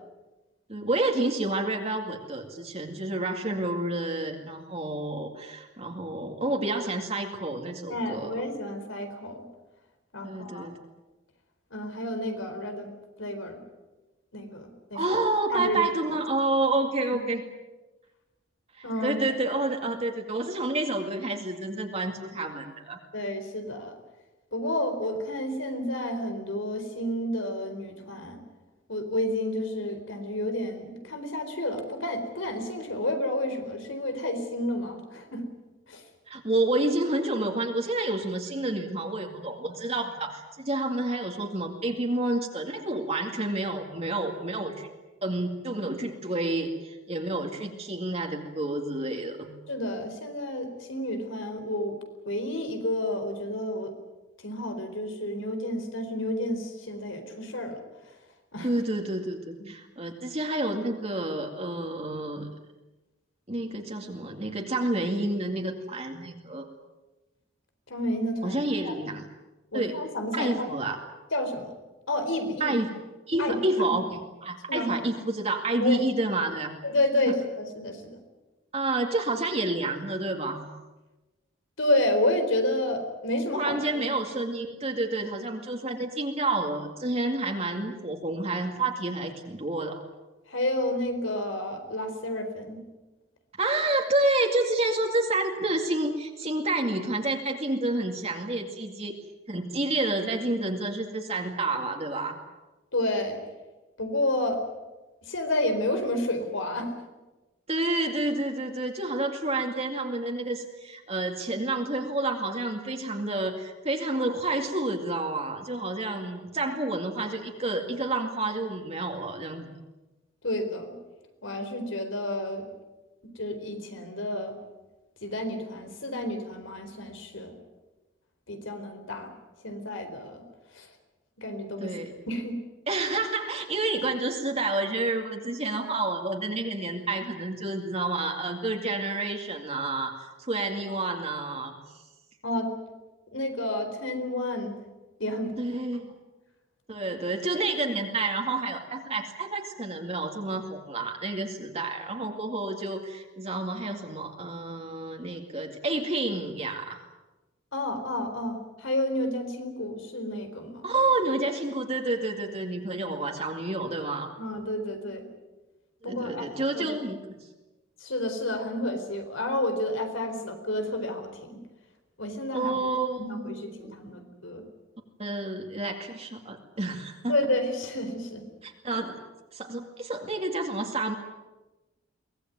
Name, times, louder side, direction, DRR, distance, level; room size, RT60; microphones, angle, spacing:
voice 1, 0.7-8.3 10.2-10.8 14.9-17.4 18.8-23.0 36.3-44.9 45.2-49.6 58.6-62.5 63.5-66.7 68.4-69.3 69.7-70.0 70.3-71.0 72.6-72.9 73.3-76.8 78.7-80.7 83.5-90.0 93.6-99.1 99.5-102.4 107.7-119.8 131.8-132.1 132.9-141.8 145.6-146.1 146.9-157.0 160.8-164.3 166.0-167.5 172.5-173.9 175.2-177.4 178.6-179.1 179.5-181.1, right 2 dB, 30° right, 2 dB, 2.2 m, -29 dB
voice 2, 7.9-9.4 10.1-10.7 11.7-12.9 13.2-13.6 14.3-15.0 15.5-15.8 17.1-17.2 18.8-19.2 23.1-24.0 24.5-28.4 28.9-35.4 35.9-36.0 49.7-52.0 52.3-53.9 54.4-57.8 58.1-58.2 58.5-58.7 67.9-68.9 69.7-70.7 71.3-71.7 72.1-72.8 73.4-74.0 74.7-74.9 75.8-76.0 76.8-78.2 81.8-84.1 90.5-92.8 102.9-103.4 104.0-104.6 105.2-106.9 120.4-120.9 121.4-122.7 123.4-124.6 125.2-127.6 128.5-129.3 129.6-130.4 130.7-130.9 131.4-132.0 132.3-132.6 140.9-141.0 142.4-142.7 143.3-144.8 145.2-145.5 157.7-160.9 164.4-165.2 166.0-166.9 168.0-171.6 172.2-172.7 173.2-174.6 177.3-178.4, left 1 dB, 85° left, 7 dB, 4.3 m, -30 dB
23.5 x 19.0 x 9.4 m, 1.1 s
head